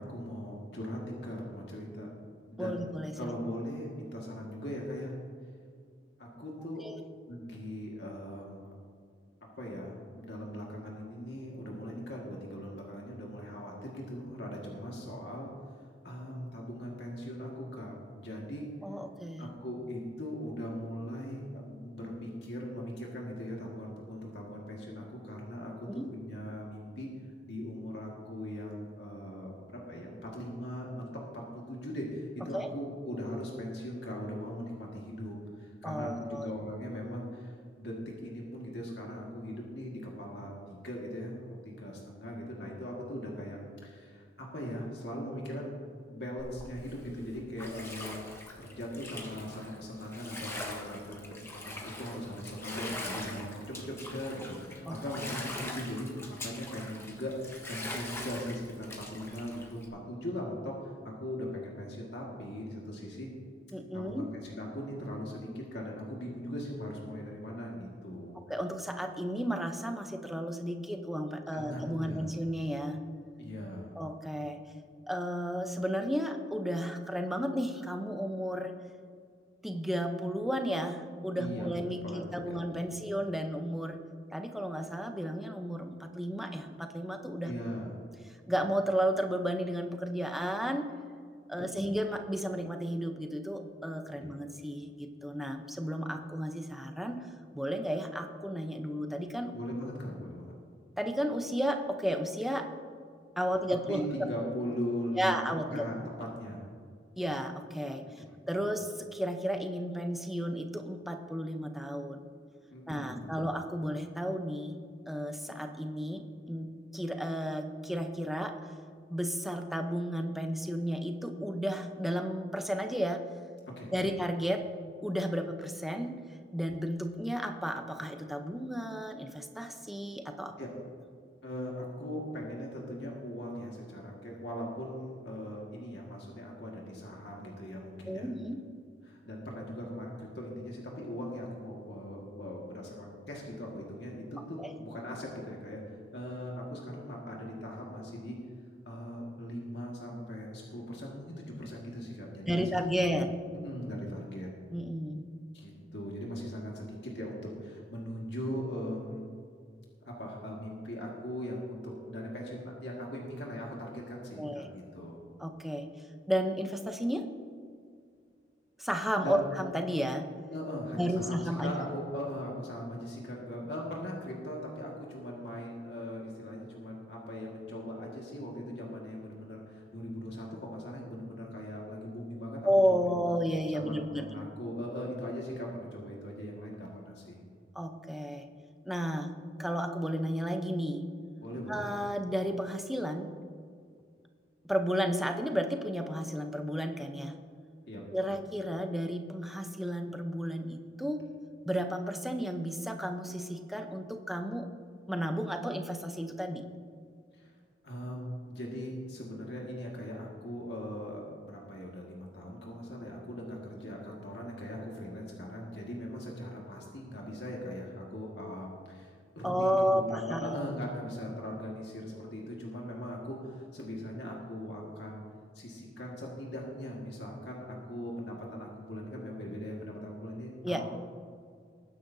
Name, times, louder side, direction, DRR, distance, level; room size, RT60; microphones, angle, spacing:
voice 1, 0.0-2.2 2.5-5.1 6.2-6.9 7.3-8.8 9.4-15.5 16.0-18.7 19.4-27.1 27.4-38.0 38.2-45.7 46.1-48.2 48.6-57.3 57.7-63.3 63.9-68.4 71.5-72.3 73.4-73.9 81.4-81.7 82.0-82.2 82.5-82.6 82.9-83.1 87.4-87.9 91.5-91.9 94.1-94.3 99.5-100.5 103.8-106.7 108.0-108.3 108.7-108.8 112.7-113.5 123.7-124.1 130.6-130.7 131.4-138.3 139.0-148.4 148.9-153.0 153.5-154.5 155.5-159.3 160.0-165.2 169.2-169.4 170.5-183.2 183.7-187.4 191.4-191.8 197.9-198.3 207.3-207.5 207.8-225.2 225.5-230.8, equal, 70° left, -2 dB, 1.9 m, -40 dB
voice 2, 2.6-3.3 6.8-7.0 18.8-19.5 25.9-26.1 32.5-32.7 35.8-36.5 54.9-55.0 63.7-64.2 68.5-73.0 74.0-74.6 75.1-78.7 79.6-84.0 84.3-87.5 88.5-90.9 91.5-97.3 97.5-99.5 101.0-102.7 103.4-104.0 105.2-105.9 107.2-108.0 108.5-112.2 112.9-114.8 115.1-116.2 116.5-118.7 119.1-123.2 123.9-124.7 125.0-126.2 126.5-130.5 138.1-138.6 144.6-144.7 152.5-153.3 154.7-155.3 164.4-164.7 165.4-165.9 166.3-167.2 168.8-170.3 171.0-171.7 182.6-184.5 187.7-188.5 188.8-189.3 189.6-191.0 191.7-193.3 194.6-197.4 198.1-201.2 201.7-204.7 205.1-206.6 219.4-220.6 230.6-230.8, equal, ahead, 4 dB, 0.8 m, -33 dB
Bathtub (filling or washing), 46.4-59.9, left 1 dB, 15° left, 1.4 m, -42 dB
20.5 x 10.0 x 2.8 m, 2.2 s
head